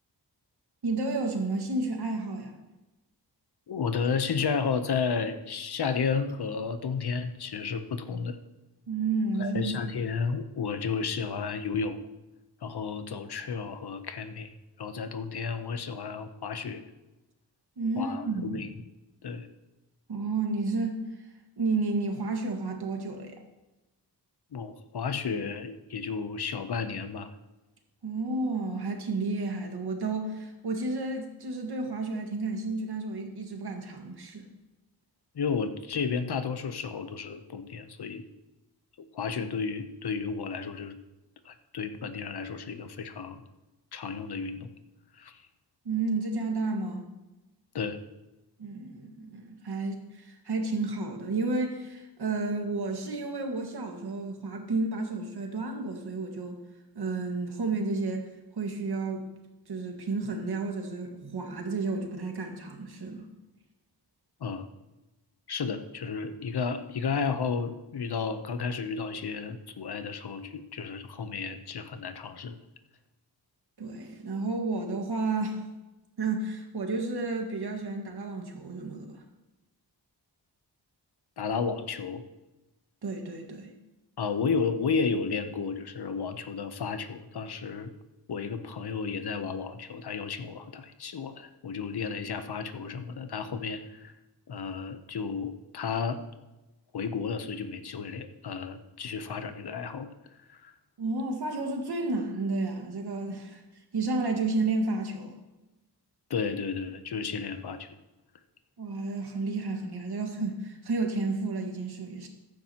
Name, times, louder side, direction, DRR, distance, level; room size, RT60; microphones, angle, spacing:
voice 1, 0.8-2.6 8.9-9.8 17.8-18.6 20.1-21.3 21.6-23.4 28.0-34.5 45.8-47.1 48.6-56.6 56.9-59.3 59.7-63.3 73.8-75.7 76.2-79.2 83.0-83.7 101.0-105.3 108.8-112.3, right 3 dB, 70° right, 2 dB, 1.9 m, -31 dB
voice 2, 3.7-8.4 9.4-12.0 12.6-14.5 14.8-16.8 18.0-18.2 18.5-18.7 19.2-19.5 24.5-27.3 35.3-38.2 39.0-41.0 41.4-43.4 43.9-44.7 45.2-45.3 47.7-48.0 64.4-64.7 65.5-72.6 81.4-82.2 84.2-87.9 88.3-94.1 94.5-96.2 96.9-100.1 100.5-100.7 106.3-107.9, left 5 dB, 70° left, 9 dB, 1.0 m, -32 dB
15.0 x 12.0 x 3.0 m, 1.0 s
wide cardioid pair, 115°, 41 cm